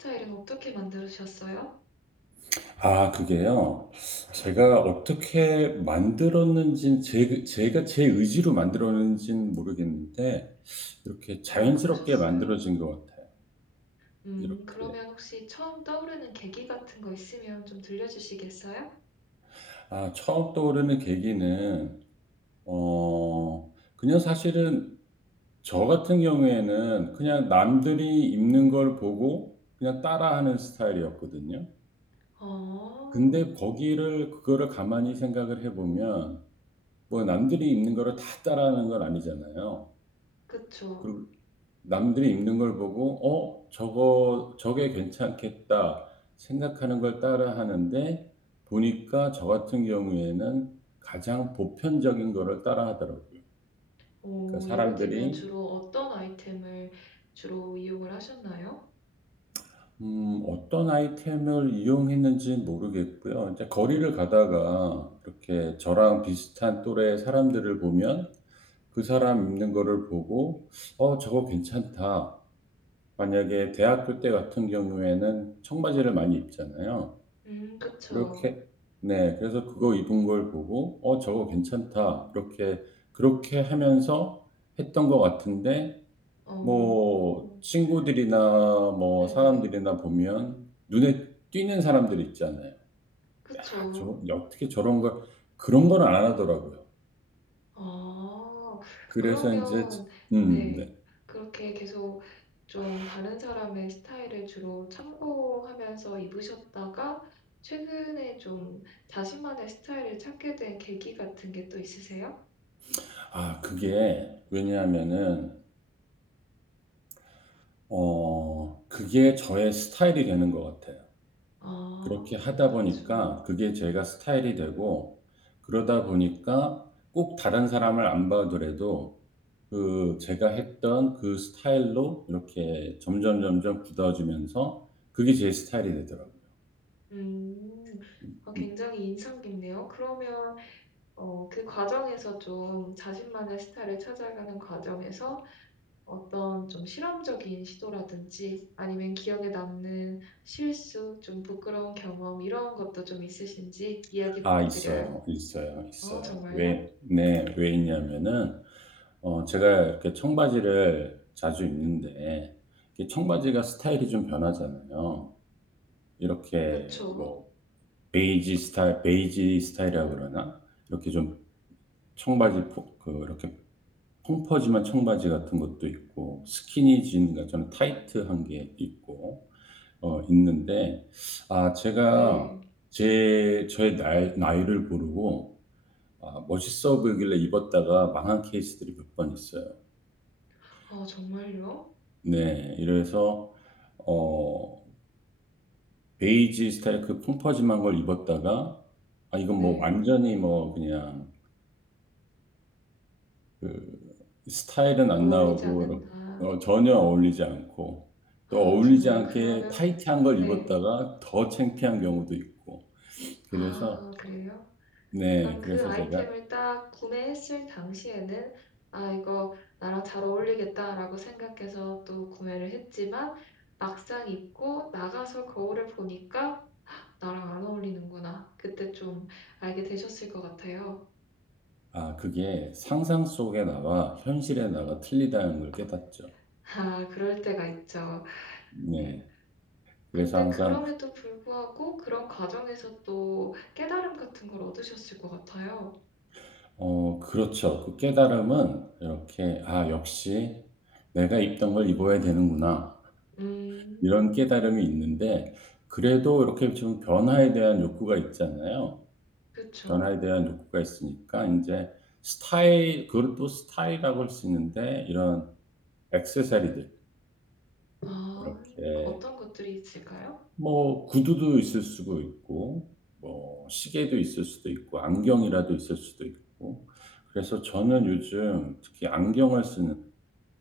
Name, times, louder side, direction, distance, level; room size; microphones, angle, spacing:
voice 1, 0.0-1.7 11.5-12.5 14.2-18.8 32.4-33.4 40.5-41.0 54.2-58.7 77.4-78.5 86.5-87.6 89.2-89.6 93.4-94.2 97.7-100.8 101.3-102.4 102.7-107.2 107.6-112.3 121.6-122.6 123.0-123.3 137.1-138.2 138.5-140.8 141.2-145.7 146.1-154.4 154.8-155.1 156.0-156.7 166.9-167.3 182.1-182.6 190.6-191.8 199.5-200.0 205.2-206.5 208.5-209.8 210.3-210.7 213.5-214.6 215.4-218.6 218.9-223.5 223.8-226.5 226.9-231.0 236.6-238.6 239.0-239.2 240.1-245.9 253.4-254.5 259.5-260.1 268.0-270.3, left 1 dB, 80° left, 4.5 m, -36 dB
voice 2, 2.5-13.3 14.4-14.5 14.8-14.9 19.5-22.0 22.7-23.7 24.0-24.9 25.6-29.5 29.8-31.7 33.1-36.4 37.1-39.8 41.0-41.2 41.8-46.1 46.5-48.2 48.7-50.8 51.0-53.2 54.5-55.4 60.0-68.3 69.0-72.4 73.2-77.1 78.1-78.6 79.0-82.8 83.2-84.4 84.8-86.0 86.6-92.7 93.5-95.3 95.6-96.8 99.1-100.0 100.3-100.9 102.9-103.2 112.9-115.6 117.9-121.0 122.1-125.1 125.7-126.8 127.1-129.1 129.7-134.8 135.2-136.3 138.2-138.7 154.4-158.9 159.2-161.2 161.4-162.5 163.0-165.3 166.2-167.4 168.1-170.5 170.9-171.4 172.2-173.5 174.2-179.4 179.7-182.5 182.9-185.5 186.2-189.8 192.2-193.5 194.0-194.8 196.2-198.8 199.3-201.3 203.6-204.1 204.5-206.0 206.4-208.0 208.5-212.8 213.1-214.0 215.1-216.2 231.9-236.3 238.7-239.2 240.1-240.8 246.3-250.6 251.1-253.0 254.0-258.9 259.9-261.9 262.2-265.4 266.1-266.9 268.4-268.5 268.8-269.2 270.6-272.8 273.2-276.3 276.6-278.8 279.0-279.9, right 1 dB, 30° right, 1.2 m, -26 dB
29.5 x 16.0 x 2.6 m
head